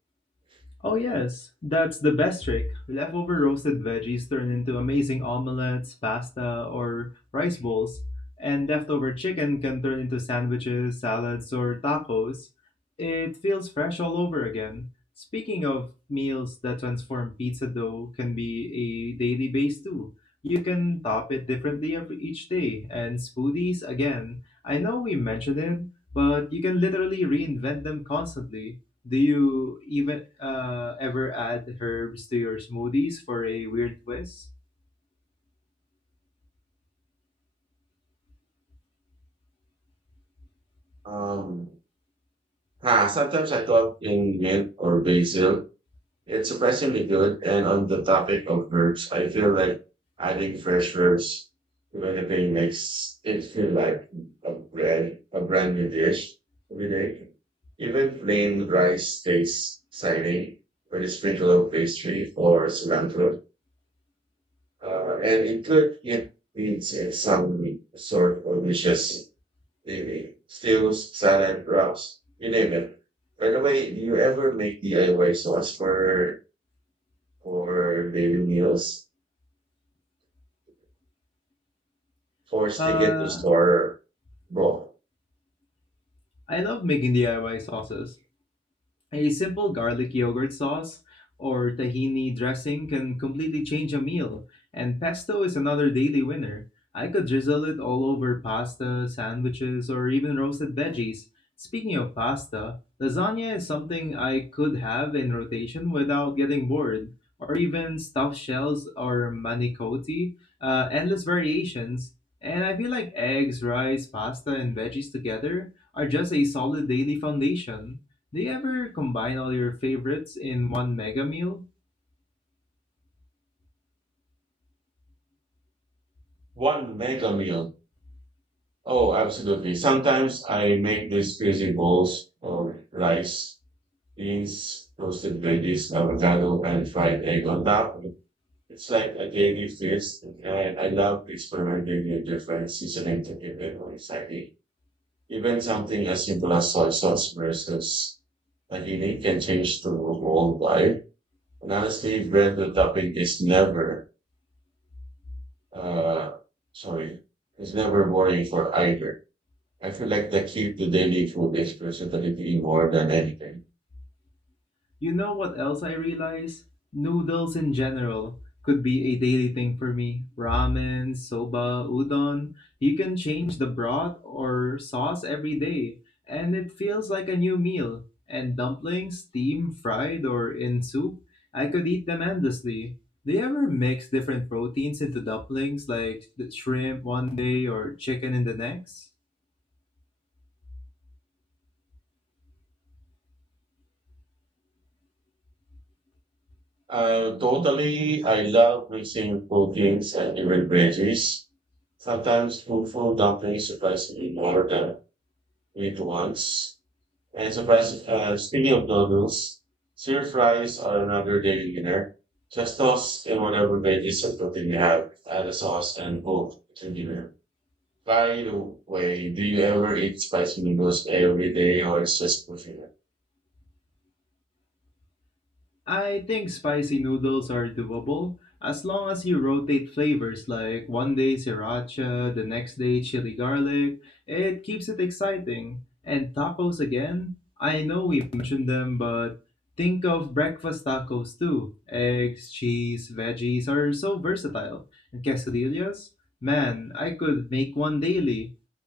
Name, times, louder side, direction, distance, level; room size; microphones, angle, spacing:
voice 1, 0.8-7.1 7.3-8.0 8.4-12.5 13.0-14.9 15.3-20.1 20.4-24.4 24.6-25.9 26.1-28.7 29.0-34.4 82.8-83.5 86.5-88.1 89.1-94.4 94.7-96.6 96.9-101.2 101.6-107.1 107.5-110.3 110.6-112.1 112.4-118.0 118.3-121.6 165.0-166.6 166.9-168.3 168.6-175.9 176.3-178.0 178.3-181.2 181.5-182.9 183.2-189.1 225.9-228.3 228.6-235.8 236.0-237.3 237.6-239.3 239.8-244.8 245.1-246.1 246.4-248.5, left 2 dB, 35° left, 0.4 m, -27 dB
voice 2, 41.0-41.7 42.8-45.6 46.3-49.8 50.2-51.4 51.9-56.3 56.7-57.3 57.8-60.5 60.9-63.4 64.8-66.3 66.6-69.2 69.9-72.1 72.4-72.9 73.4-76.4 77.4-79.0 82.5-83.9 84.5-84.9 126.6-127.7 128.9-133.5 134.2-138.1 138.8-144.5 145.3-148.1 148.7-151.0 151.6-154.0 155.7-156.4 156.7-157.2 157.6-159.2 159.8-163.6 196.9-201.4 202.0-205.0 205.8-206.7 207.3-209.5 210.0-212.1 212.5-217.3 218.1-222.9, right 2 dB, 30° right, 0.5 m, -24 dB
2.3 x 2.1 x 3.2 m
head